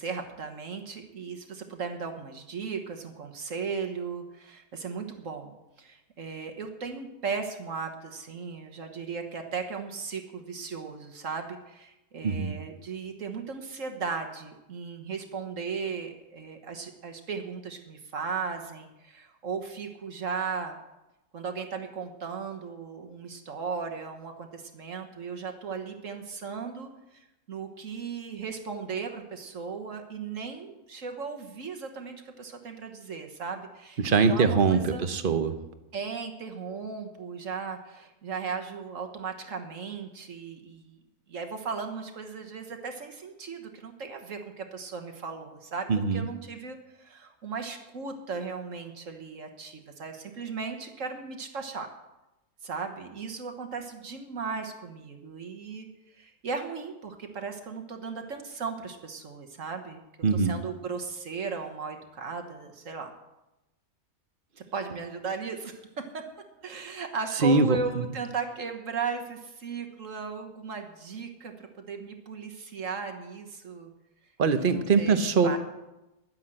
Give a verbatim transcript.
Ser rapidamente e se você puder me dar algumas dicas, um conselho, vai ser muito bom. Eh, eu tenho um péssimo hábito, assim, eu já diria que até que é um ciclo vicioso, sabe? Uhum. Eh, de ter muita ansiedade em responder, eh, as, as perguntas que me fazem, ou fico já, quando alguém está me contando uma história, um acontecimento, eu já estou ali pensando no que responder para a pessoa e nem chego a ouvir exatamente o que a pessoa tem para dizer, sabe? Já Então é uma interrompe a coisa. pessoa. É, interrompo, já já reajo automaticamente e e aí vou falando umas coisas, às vezes, até sem sentido, que não tem a ver com o que a pessoa me falou, sabe, porque eu não Uhum. tive uma escuta realmente ali ativa, sabe, eu simplesmente quero me despachar, sabe. E isso acontece demais comigo e e é ruim, porque parece que eu não estou dando atenção para as pessoas, sabe, que eu estou sendo Uhum. grosseira ou mal educada, sei lá. Você pode me ajudar nisso? A Sim, como vou eu tentar quebrar esse ciclo, alguma dica para poder me policiar nisso Olha, e tem não tem ser culpada. pessoa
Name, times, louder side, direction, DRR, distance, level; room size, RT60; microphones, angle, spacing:
voice 1, 0.0-20.8 21.3-34.0 34.3-35.0 35.9-41.0 41.3-51.9 52.6-55.9 56.1-60.0 60.3-63.1 64.7-66.2 66.6-73.9 74.6-75.6, right 5 dB, 60° right, 5 dB, 1.5 m, -36 dB
voice 2, 34.0-35.5 45.9-46.2 60.2-60.5 67.4-68.1 74.4-75.6, right 4 dB, 40° right, 9 dB, 1.0 m, -23 dB
11.0 x 10.0 x 7.7 m, 0.97 s
omnidirectional pair, 1.5 m